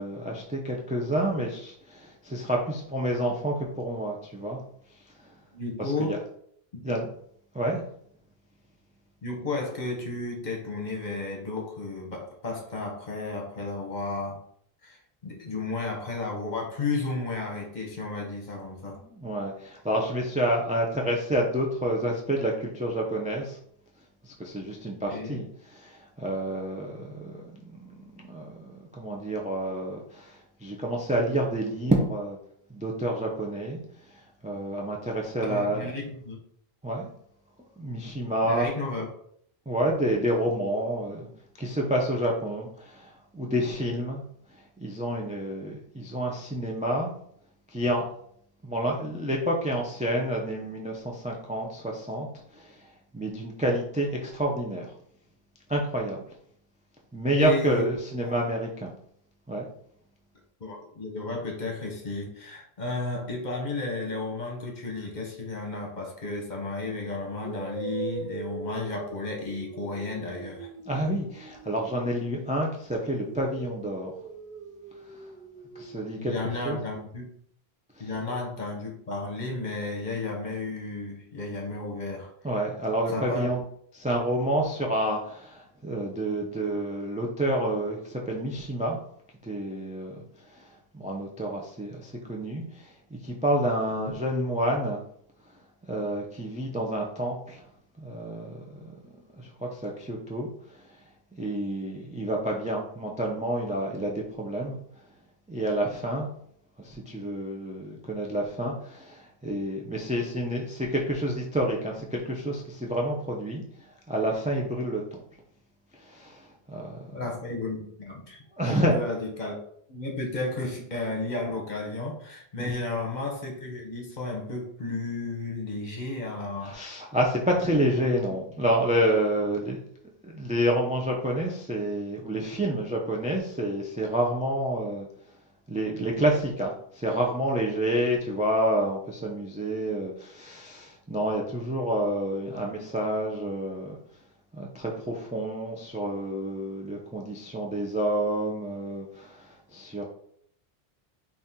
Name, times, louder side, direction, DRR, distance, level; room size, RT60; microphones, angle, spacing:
voice 1, 0.0-4.6 5.8-6.2 6.8-7.1 7.5-7.8 19.0-23.6 24.2-25.5 25.8-27.4 27.7-32.4 32.7-33.8 34.4-35.8 36.8-37.1 37.8-38.7 39.7-41.3 41.6-44.2 44.8-47.1 47.7-48.1 48.6-52.3 52.5-52.7 53.1-54.9 55.7-56.2 57.1-58.9 59.5-59.7 70.9-74.1 75.8-76.3 76.6-76.8 78.0-78.1 82.4-83.6 83.9-89.0 89.4-90.2 90.6-90.7 90.9-95.0 95.9-97.6 98.0-98.6 98.8-98.9 99.3-100.5 101.3-104.8 105.5-106.3 106.8-113.6 114.1-115.0 116.0-117.0 118.6-118.9 122.6-122.8 126.6-129.8 130.2-135.1 135.7-144.0 144.5-150.0, right 1 dB, 15° right, -1 dB, 0.3 m, -29 dB
voice 2, 5.5-6.2 6.7-7.0 9.2-14.4 14.8-19.0 25.0-25.4 35.4-36.4 38.4-39.1 57.4-57.9 58.2-58.3 60.6-70.7 76.1-77.3 78.0-82.3 83.1-83.5 93.9-94.1 117.1-119.6 119.9-126.8 128.3-128.4, left 2 dB, 50° left, 0 dB, 1.0 m, -33 dB
sound 1, 66.3-66.5 67.3-72.7 73.1-77.0, right 5 dB, 60° right, 0.6 m, -42 dB
4.2 x 2.5 x 3.6 m, 0.66 s
omnidirectional pair, 1.0 m